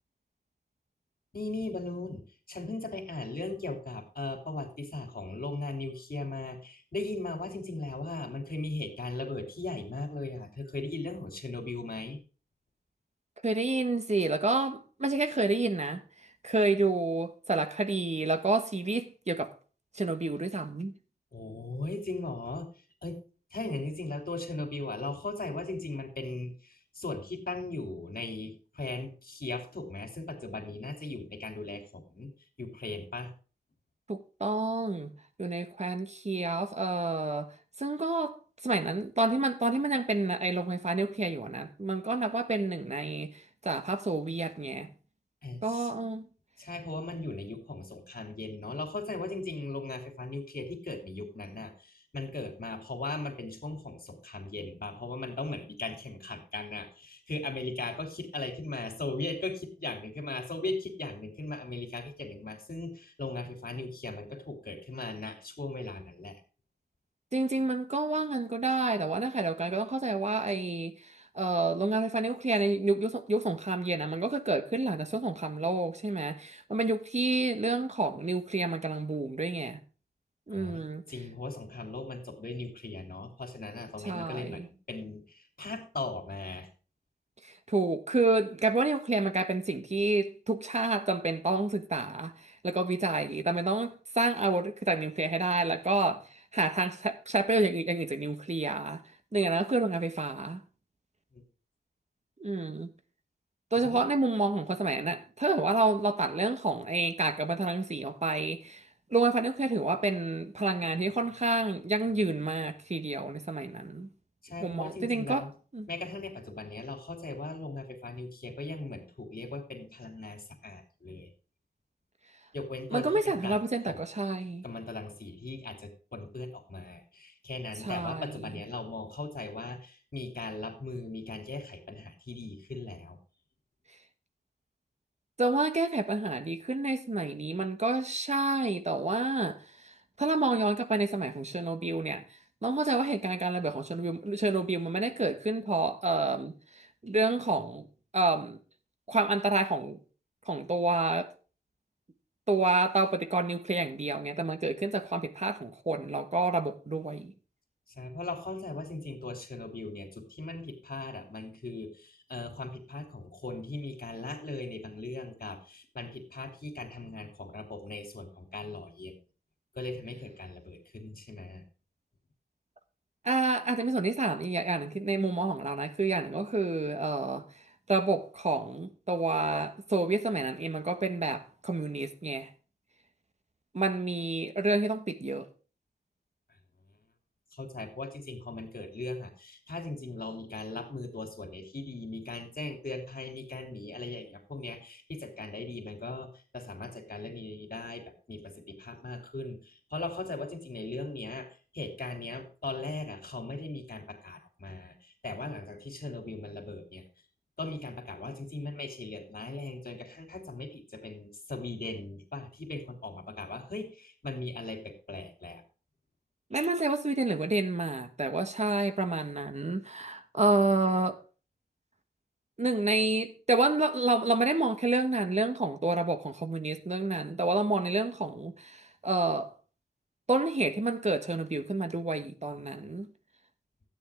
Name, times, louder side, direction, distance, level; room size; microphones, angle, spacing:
voice 1, 1.3-2.2 2.5-12.2 21.3-22.7 23.0-23.2 23.5-32.3 32.6-33.3 45.4-45.9 46.6-66.4 80.5-80.8 81.1-86.7 101.3-101.4 103.8-104.0 114.4-115.5 115.9-121.3 122.5-124.0 124.6-133.2 157.9-169.2 169.7-171.6 187.5-207.0 207.6-215.6, left 2 dB, 60° left, 3.2 m, -38 dB
voice 2, 13.4-16.0 16.4-19.5 19.9-20.9 34.1-35.1 35.4-37.5 37.8-38.4 38.6-43.3 43.6-44.9 45.6-46.3 67.3-79.8 80.5-81.0 84.0-84.7 87.7-99.0 99.3-100.6 102.4-102.9 103.7-108.8 109.1-114.1 114.6-115.4 115.7-115.9 122.9-124.6 127.8-128.5 135.4-139.6 139.8-142.2 142.6-147.9 148.1-148.6 149.1-150.0 150.5-151.3 152.5-157.3 173.2-177.4 177.9-182.5 183.7-185.5 216.5-221.2 222.6-229.5 230.3-233.1, right 2 dB, 40° right, 1.4 m, -29 dB
13.0 x 9.4 x 3.6 m
wide cardioid pair, 70°, 17 cm